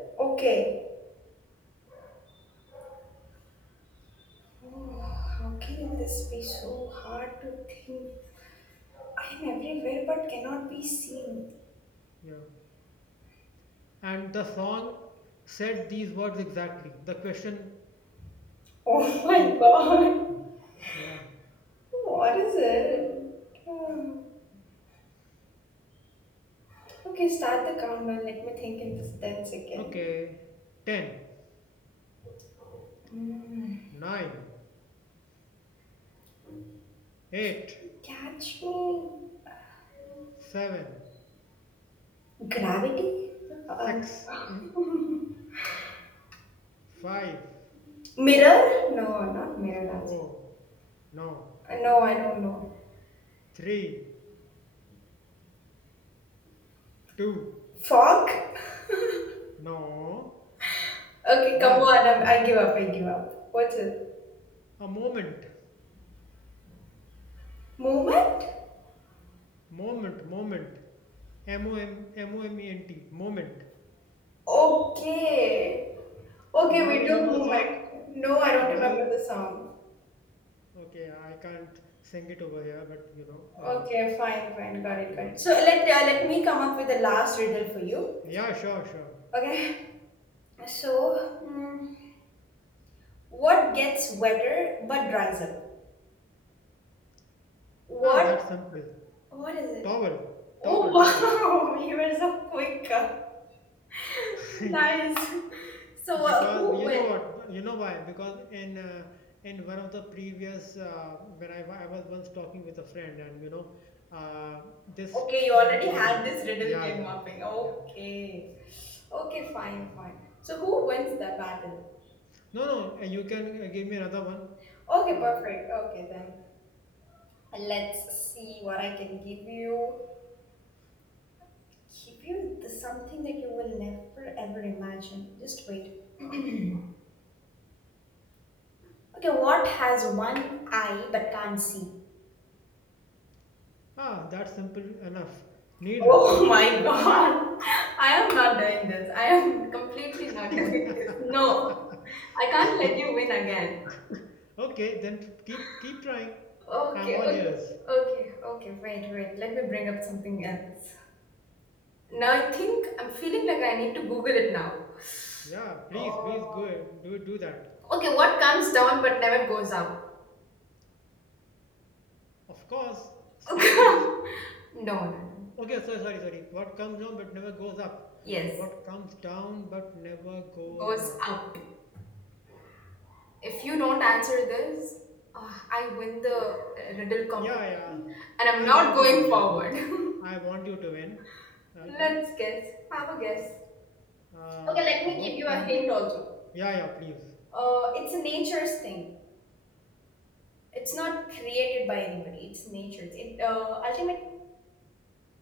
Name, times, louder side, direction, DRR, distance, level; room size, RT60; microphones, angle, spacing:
voice 1, 0.2-0.8 2.0-2.1 2.7-3.0 4.6-7.6 7.9-8.1 8.9-11.5 18.9-20.3 20.8-21.2 21.9-23.3 23.7-24.2 26.8-29.9 32.7-32.8 33.1-33.8 36.4-36.6 38.0-39.1 39.5-39.6 39.9-40.3 42.4-43.1 43.5-45.3 45.5-46.0 47.0-47.1 47.7-50.1 51.7-52.7 57.8-59.3 60.6-63.2 63.5-64.0 67.8-68.5 74.5-76.0 76.5-79.6 83.5-88.1 89.3-89.8 90.6-91.9 93.3-95.6 97.9-98.3 99.3-99.9 100.6-103.1 103.9-107.1 115.1-118.5 118.7-120.2 120.4-121.8 124.9-126.3 127.5-127.9 128.4-130.0 131.9-135.9 136.2-136.8 139.1-141.9 146.0-151.7 152.1-153.8 155.5-155.7 156.7-157.5 157.9-160.6 162.1-165.5 165.9-166.7 167.9-169.9 173.5-175.5 178.3-178.6 180.7-181.5 183.4-184.8 185.3-187.5 188.4-190.2 191.8-192.6 192.9-193.5 194.7-196.3 197.5-199.1 200.7-204.1, left 1 dB, 10° left, 0 dB, 0.8 m, -26 dB
voice 2, 14.0-15.0 15.5-17.7 19.4-19.5 20.3-20.4 20.9-21.3 29.7-30.4 30.9-31.2 33.9-34.5 37.3-37.8 40.4-41.0 43.8-44.7 47.0-47.5 50.0-50.4 51.1-51.5 53.5-54.0 57.2-57.5 59.6-60.3 61.6-61.9 64.8-65.5 69.7-70.7 71.5-73.6 76.7-77.8 78.6-79.2 80.7-81.7 82.0-83.9 85.1-85.3 88.2-89.2 98.0-98.9 99.8-100.3 100.6-101.3 104.4-104.8 106.1-109.1 109.4-113.7 114.1-115.2 115.6-116.2 116.6-117.1 117.6-117.8 119.8-120.0 122.5-124.4 125.1-125.4 144.0-145.4 145.8-146.2 150.1-151.0 152.1-152.8 153.8-154.2 154.6-156.4 156.9-157.6 165.4-167.7 172.5-173.1 173.4-174.0 175.6-178.0 178.5-181.2 187.4-188.1 188.5-189.4 190.2-191.2 191.7-192.2 194.3-194.8 195.1-195.7 196.5-197.3, left 3 dB, 45° left, 6 dB, 0.5 m, -35 dB
7.6 x 3.0 x 4.7 m, 1.0 s
head